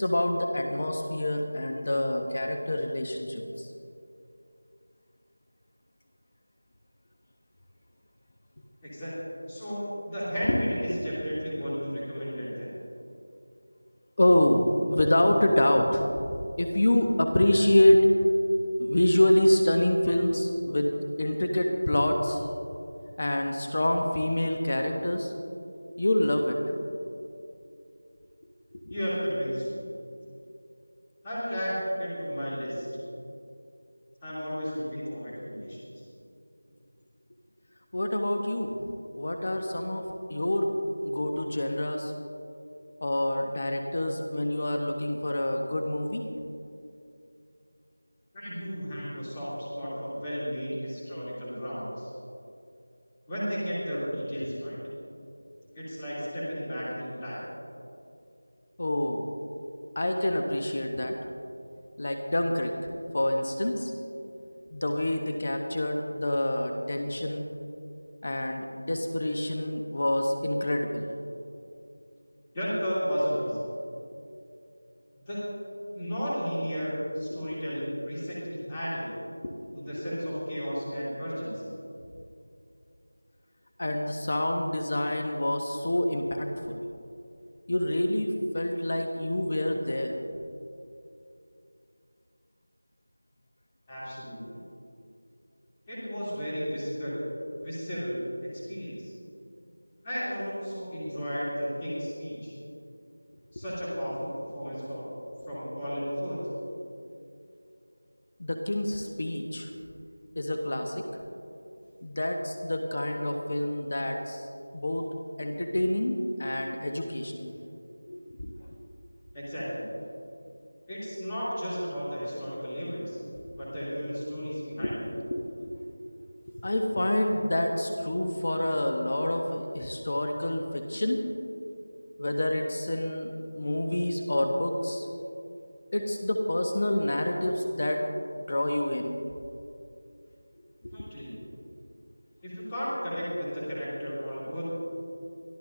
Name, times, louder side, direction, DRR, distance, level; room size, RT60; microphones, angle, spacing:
voice 1, 0.0-3.7 10.5-10.6 14.2-18.1 18.8-20.9 21.2-22.4 23.2-25.3 26.0-26.6 28.7-28.9 37.9-38.8 39.1-40.8 41.0-42.1 43.0-46.3 58.8-59.3 60.0-61.1 62.0-62.7 63.1-63.9 64.7-67.5 68.2-71.1 79.4-79.6 83.8-86.8 87.7-90.2 108.4-109.7 110.4-111.0 112.0-114.5 114.7-115.0 115.4-117.5 118.1-118.5 124.8-125.7 126.6-131.2 132.2-135.1 135.9-138.1 138.5-139.2 140.8-140.9, left 1 dB, 35° left, 4 dB, 0.9 m, -27 dB
voice 2, 8.8-9.2 9.5-12.7 28.9-29.8 31.2-32.9 34.2-36.0 48.3-52.1 53.3-54.8 55.7-57.4 72.5-73.7 75.3-75.5 75.9-79.1 79.7-81.7 93.9-94.6 95.9-97.2 97.6-99.1 100.0-102.5 103.5-105.0 105.4-106.4 119.3-119.9 120.9-123.2 123.6-125.0 140.9-141.3 142.4-144.6, equal, 10° left, -11 dB, 2.9 m, -33 dB
23.5 x 13.5 x 2.7 m, 2.6 s
figure-of-eight pair, 180°, 0 cm